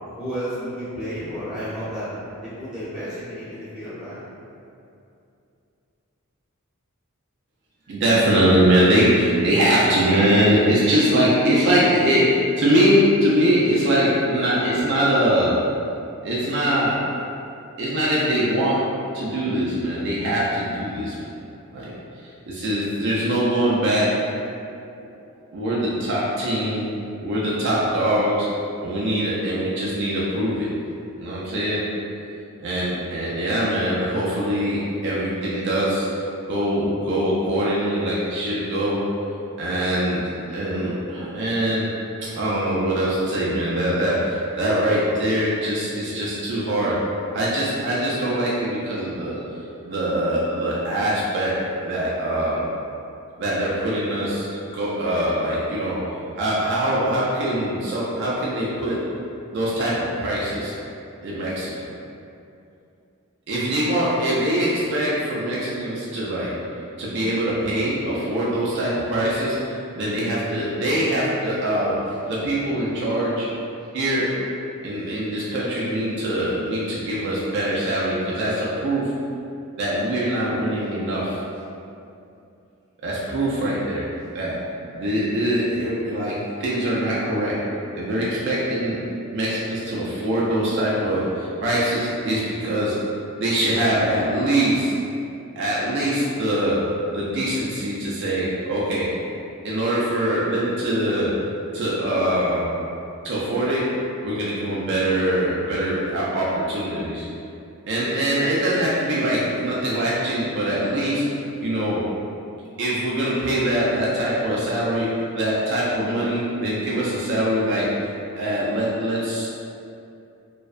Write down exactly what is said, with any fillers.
Who else would be playing for? I hope that they put their best in the, into the field, right? Definitely, man. They they have to, man. It's just like it's like it to me. To me, it's like not. It's not a. It's not. It's not if they want to do this, man. They have to do this, man. Like this is. There's no going back. We're the top team. We're the top dogs, and we need it, and we just need to prove it. You know what I'm saying? And and yeah, man. Hopefully everything does go go accordingly like it should go. And and and I don't know what else to say, man. That that that right there just is just too hard. I just I just don't like it because of the the the aspect that um that they're putting us go uh like you know how how how can some how can they put those type of prices in Mexico? If they want, if they expect for Mexicans to like to be able to pay afford those type of prices, then they have to they have to uh the people in charge here in in this country need to need to give us better salary because that's a proof that we're not winning enough. That's proof right there that the, the, like things are not correct. If they're expecting Mexicans to afford those type of prices, it's because they should have at least at least the the decency to say, okay, in order for them to to uh to afford it, we're gonna give them better better o- opportunities. And and it doesn't have to be like nothing life changing, but at least you know if we're gonna pay that that type of salary, that type of money, then give us a salary like uh, let let's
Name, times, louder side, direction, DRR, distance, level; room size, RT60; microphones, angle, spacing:
voice 1, 0.0-4.2, equal, 5° right, -13 dB, 0.8 m, -32 dB
voice 2, 7.9-15.5 16.2-17.0 17.8-18.8 19.1-21.1 21.7-21.9 22.5-24.1 25.5-26.8 27.2-28.5 28.8-30.7 31.2-31.8 32.6-36.1 36.5-39.0 39.6-40.2 40.5-41.8 42.4-47.0 47.3-49.4 49.8-51.5 51.8-52.6 53.4-54.5 54.7-56.0 56.4-59.0 59.5-60.7 61.2-61.9 63.5-66.5 67.0-72.0 72.3-73.5 73.9-74.3 74.8-79.1 79.8-81.4 83.0-84.0 84.3-84.5 84.9-86.3 86.6-87.6 87.9-89.0 89.3-93.0 93.4-95.0 95.6-96.8 97.1-99.1 99.6-101.3 101.7-102.7 103.2-103.8 104.2-107.3 107.9-111.2 111.6-112.0 112.8-115.1 115.3-117.9 118.3-119.5, right 1 dB, 50° right, -6 dB, 0.3 m, -22 dB
2.5 x 2.1 x 2.3 m, 2.6 s
head